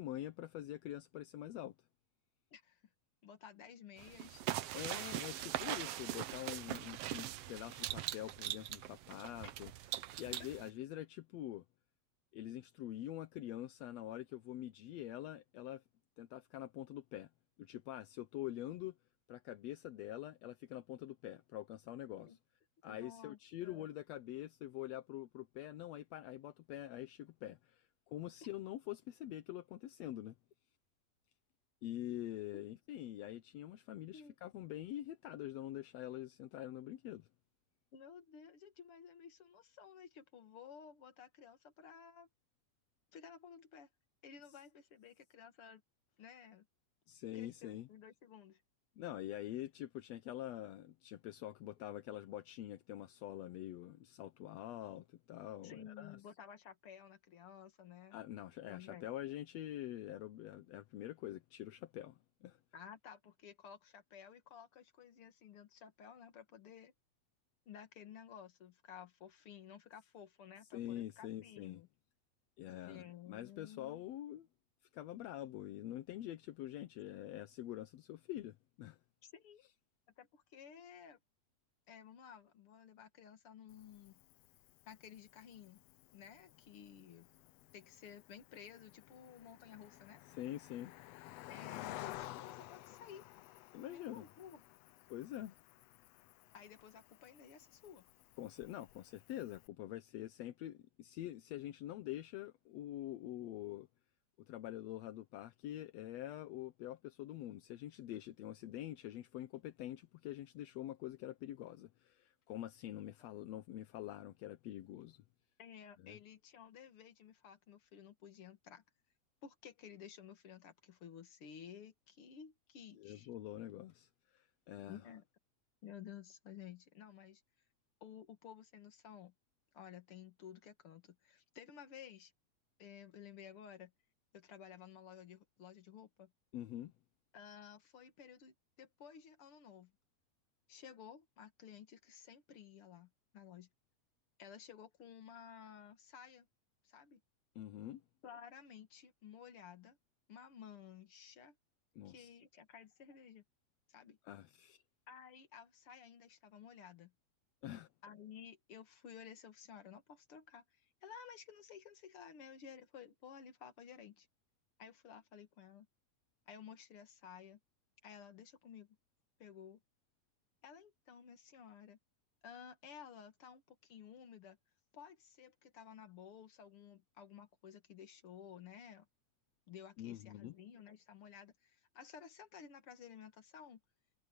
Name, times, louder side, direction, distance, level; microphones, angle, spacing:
voice 1, 0.0-1.7 4.7-9.7 10.2-11.6 12.3-15.8 16.2-17.3 17.6-18.9 19.3-22.4 22.8-30.3 31.8-37.3 47.1-47.9 49.0-56.2 58.1-62.6 70.7-71.8 72.6-74.5 74.9-79.0 90.3-90.9 93.7-94.3 95.1-95.5 98.4-103.9 104.5-115.2 116.0-116.2 123.0-125.0 136.5-136.9 147.5-148.0 151.9-152.3 154.2-154.8 157.6-157.9 180.0-180.5, left 13 dB, 70° left, 1.7 m, -46 dB
voice 2, 3.2-4.4 10.4-10.5 22.2-22.4 22.9-23.9 32.5-32.6 34.1-34.3 37.9-42.3 43.1-43.9 44.2-45.8 46.2-46.7 47.3-48.6 55.6-58.2 58.6-59.1 62.7-66.9 67.7-71.9 72.6-74.0 79.2-79.7 80.2-81.2 81.9-84.2 84.9-85.8 86.1-87.3 87.7-90.2 91.5-93.3 93.9-94.6 96.5-98.1 115.6-118.8 119.4-123.3 124.9-125.2 125.8-127.4 128.0-129.3 129.7-132.3 132.8-133.9 134.3-136.3 137.3-139.9 140.7-143.7 144.4-146.5 146.8-147.2 148.2-150.0 150.3-151.6 152.1-153.4 153.9-154.2 155.1-157.1 158.0-164.3 164.8-165.9 166.5-167.6 168.0-168.9 169.4-169.8 170.6-172.0 172.4-174.6 174.9-179.1 179.7-183.8, left 8 dB, 50° left, 2.3 m, -54 dB
sound 1, 4.0-10.7, right 13 dB, 75° right, 1.4 m, -41 dB
Cricket, 83.7-99.7, left 16 dB, 90° left, 1.4 m, -54 dB
omnidirectional pair, 3.7 m